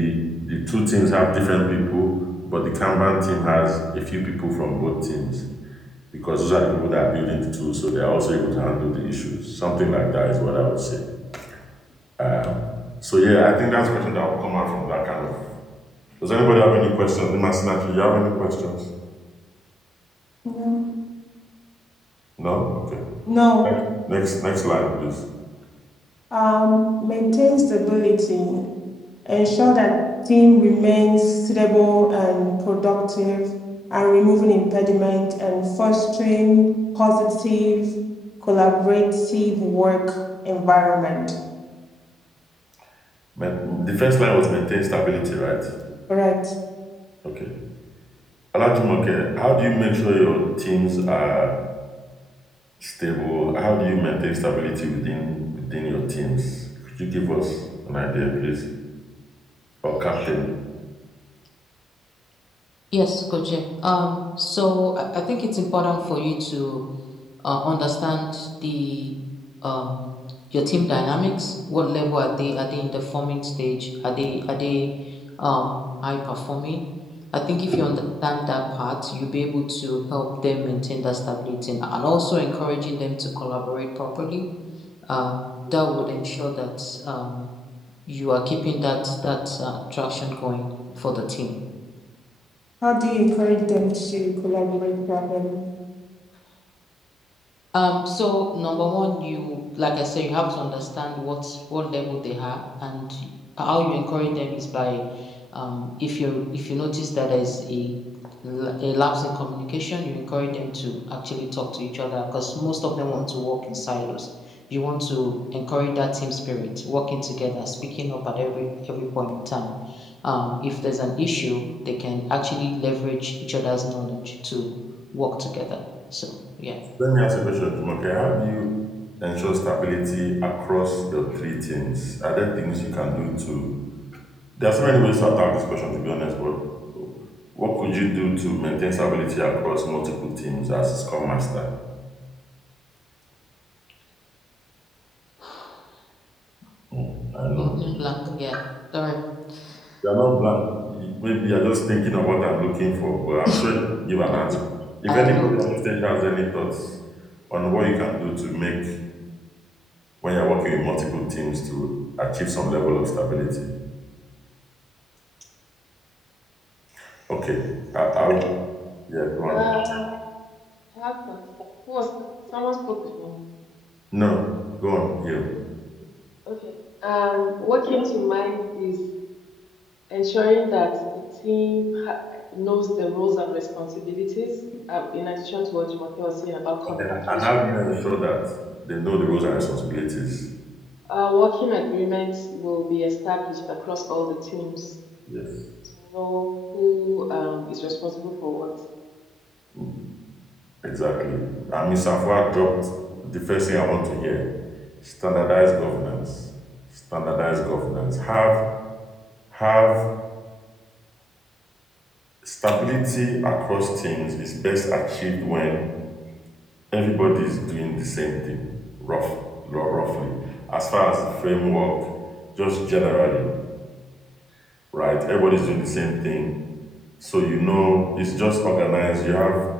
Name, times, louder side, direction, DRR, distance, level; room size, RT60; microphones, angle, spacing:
voice 1, 0.0-2.2 2.5-5.4 6.1-11.0 12.2-12.6 13.0-15.4 16.2-18.9 22.4-23.0 23.6-25.2 43.4-45.6 47.2-47.5 48.5-51.6 52.8-56.7 57.0-58.6 59.8-60.5 127.0-128.7 129.2-133.7 134.6-136.6 136.9-137.1 137.6-141.7 146.9-147.7 150.0-154.6 155.0-156.9 157.5-158.8 160.2-161.9 162.2-163.7 167.0-168.5 169.1-169.6 169.9-170.3 174.1-174.4 174.8-175.5 177.9-178.0 187.0-188.4 188.8-190.5 195.3-195.5 199.7-199.9 200.8-202.8 203.2-204.5 205.0-206.4 207.1-208.6 209.5-210.0 212.5-215.8 216.9-218.6 219.0-219.3 219.6-220.4 220.7-222.0 222.6-223.5 224.9-226.5 227.2-229.6, equal, 10° right, -1 dB, 1.4 m, -22 dB
voice 2, 20.4-20.9 23.3-23.7 26.3-28.7 29.3-29.9 30.2-33.5 33.9-36.7 36.9-37.9 38.5-41.3 46.1-46.5 92.8-95.7, left 1 dB, 30° left, 1 dB, 1.4 m, -18 dB
voice 3, 62.9-66.8 67.4-69.2 69.6-70.1 70.5-76.8 77.3-78.0 78.2-84.4 85.1-87.5 88.1-90.7 91.0-91.5 97.7-103.3 103.6-107.9 108.4-124.7 125.1-125.8 126.1-126.3 126.6-126.8 145.4-145.8 147.6-148.6 148.9-149.2 149.5-150.0 153.4-153.6 154.5-154.6 155.1-155.5, left 2 dB, 50° left, 2 dB, 0.9 m, -25 dB
voice 4, 169.5-170.1 170.9-171.4 171.9-172.1 172.5-173.4 176.5-176.7 177.0-179.0 180.1-182.2 182.5-184.5 184.9-187.5 191.1-194.9 196.0-198.7, left 4 dB, 80° left, 4 dB, 0.6 m, -24 dB
7.7 x 4.8 x 3.3 m, 1.4 s
cardioid pair, 90°, 0 cm